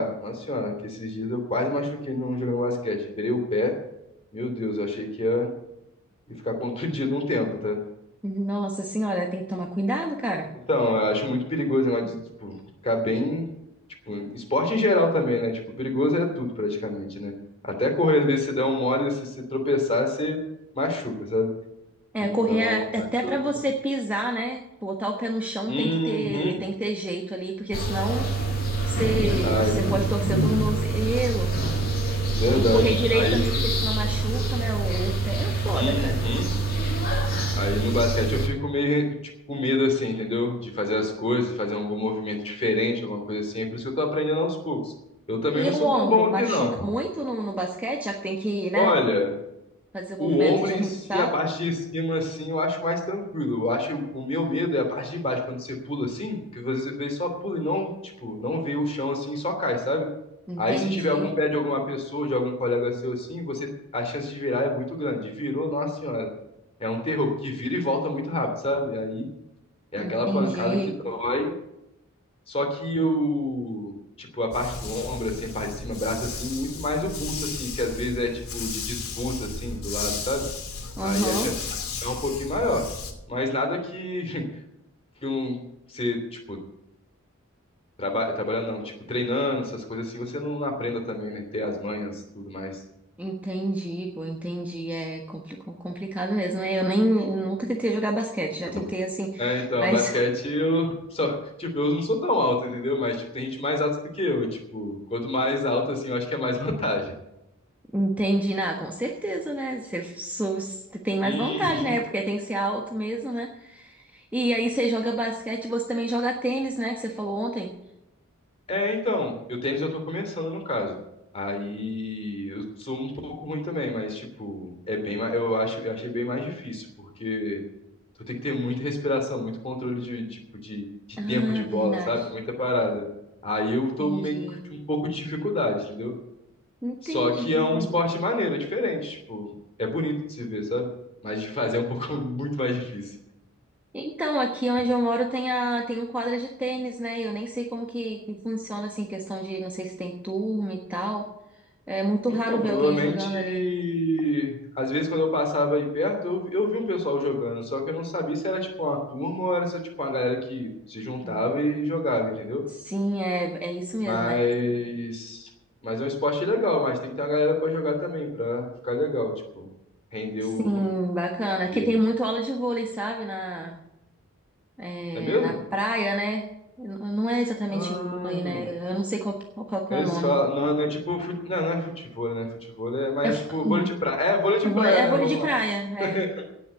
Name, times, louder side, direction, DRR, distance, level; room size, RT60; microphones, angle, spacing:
voice 1, 0.0-3.7 4.3-5.5 6.4-7.8 10.7-12.6 12.8-13.5 14.1-17.3 17.6-20.4 20.7-21.5 22.2-23.4 25.7-26.6 29.4-29.9 32.3-33.6 35.7-36.5 37.5-39.1 39.5-44.9 45.3-46.9 48.7-49.3 50.2-57.9 58.2-60.1 60.6-63.7 63.9-66.3 66.8-69.3 69.9-70.8 71.0-71.5 72.5-73.9 74.2-80.5 81.0-81.6 82.0-82.8 83.3-84.4 85.2-85.6 85.9-86.2 86.5-86.6 88.0-92.7 99.4-104.5 104.7-107.1 111.2-111.9 118.7-121.0 121.3-127.6 128.3-130.9 131.3-133.0 133.4-134.4 134.7-136.1 137.0-139.5 139.8-140.9 141.2-143.1 152.3-162.6 164.0-165.5 165.8-169.7 170.1-170.9 171.7-171.9 175.1-175.6 177.7-178.6 179.9-182.5 182.8-185.5 186.0-186.3, left 1 dB, 25° left, 4 dB, 3.0 m, -27 dB
voice 2, 8.2-10.5 22.1-28.3 28.8-31.5 32.6-36.2 45.5-48.9 49.9-51.3 60.5-61.3 70.0-70.9 81.0-81.5 93.2-100.2 107.9-117.7 131.2-132.2 134.0-134.6 136.8-137.9 143.9-151.3 151.9-153.6 161.2-161.4 162.7-164.4 170.4-173.8 174.8-176.5 176.8-180.4 183.2-183.9 184.6-186.3, right 1 dB, 5° right, 0 dB, 1.3 m, -28 dB
sound 1, 27.7-38.5, right 2 dB, 45° left, 2.6 m, -25 dB
Dog, 74.5-83.1, left 4 dB, 80° left, 2.8 m, -34 dB
18.0 x 6.4 x 8.3 m, 0.88 s
head